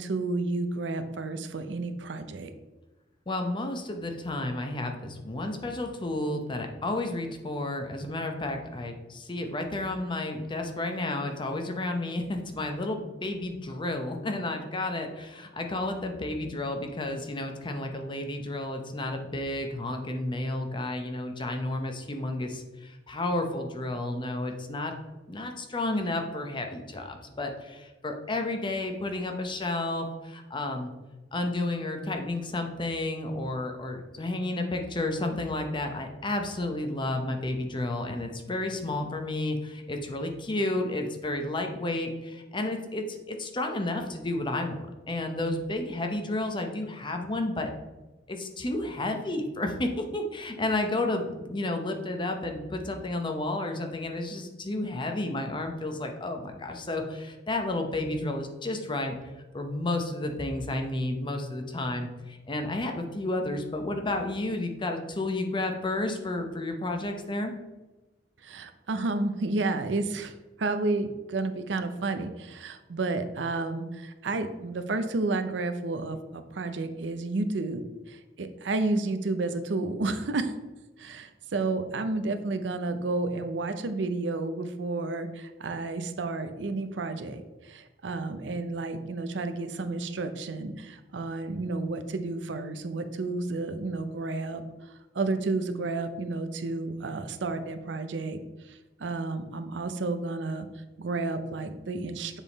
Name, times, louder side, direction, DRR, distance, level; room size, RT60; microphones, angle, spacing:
voice 1, 0.0-2.5 68.4-70.3 70.6-77.8 78.1-80.5 81.0-94.6 95.1-98.4 98.7-100.7 101.0-102.4, right 3 dB, 75° right, 9 dB, 0.6 m, -31 dB
voice 2, 3.3-24.9 25.3-30.9 31.3-47.7 48.3-59.2 59.5-67.5, left 2 dB, 25° left, 4 dB, 0.7 m, -31 dB
7.3 x 3.6 x 4.0 m, 1.1 s
head